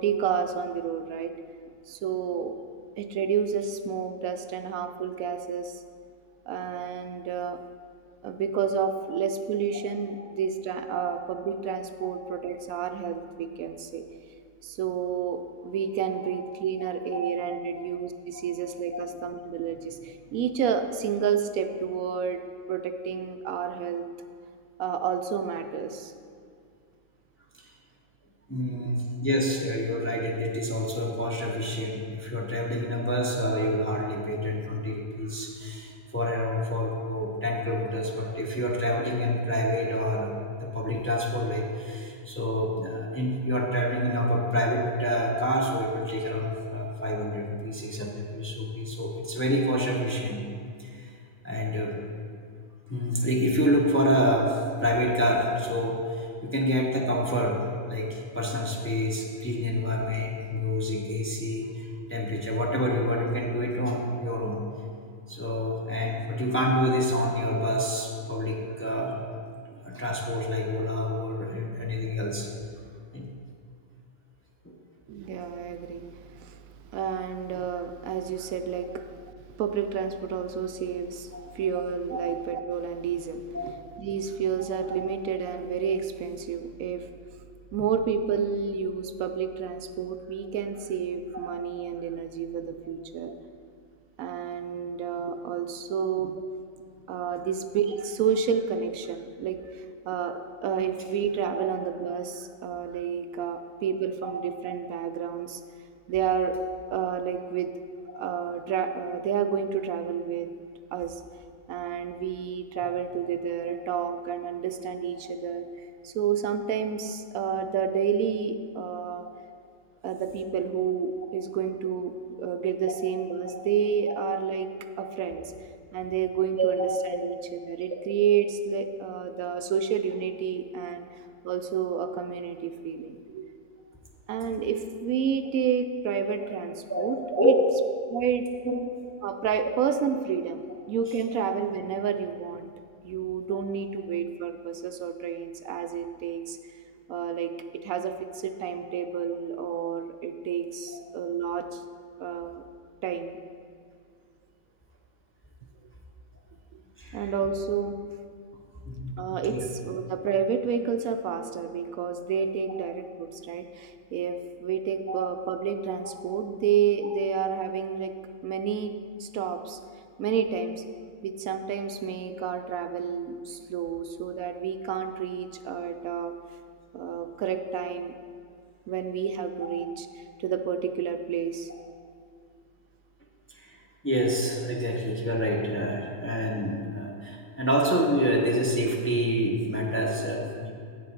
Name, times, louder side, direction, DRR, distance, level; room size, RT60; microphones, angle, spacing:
voice 1, 0.0-1.3 1.9-2.6 3.0-5.8 6.5-7.6 8.2-14.0 14.6-22.4 22.7-24.0 24.8-26.1 28.5-28.9 75.1-76.6 76.9-79.2 79.6-87.1 87.7-93.3 94.2-96.4 97.1-105.6 106.1-106.6 106.9-107.7 108.1-110.5 110.9-111.2 111.7-115.7 116.0-119.2 120.0-124.7 125.0-125.4 125.9-131.1 131.4-133.5 134.3-137.5 138.1-138.5 139.2-140.6 140.9-142.7 143.0-146.6 147.1-147.5 147.8-151.8 152.2-152.6 153.0-153.4 157.1-158.0 159.2-159.6 159.9-168.1 168.4-168.9 169.2-169.8 170.2-170.8 171.2-176.3 176.9-178.1 178.9-181.7, right 7 dB, 80° right, 8 dB, 1.0 m, -30 dB
voice 2, 16.8-17.3 18.9-19.0 28.5-40.3 40.6-50.4 50.8-51.1 51.4-52.0 52.9-57.6 57.9-64.6 65.3-69.2 69.8-72.5 73.1-73.3 74.6-74.7 82.1-82.2 83.5-83.7 91.5-91.6 101.5-101.6 103.5-103.6 104.2-104.3 112.7-113.1 126.6-126.9 127.6-127.7 130.9-131.0 136.9-137.1 137.4-137.6 138.6-138.7 157.0-157.3 158.9-159.1 159.5-159.6 165.1-165.2 183.6-183.8 184.0-190.7, equal, 10° left, -2 dB, 0.7 m, -28 dB
8.8 x 6.7 x 5.1 m, 2.2 s
omnidirectional pair, 1.5 m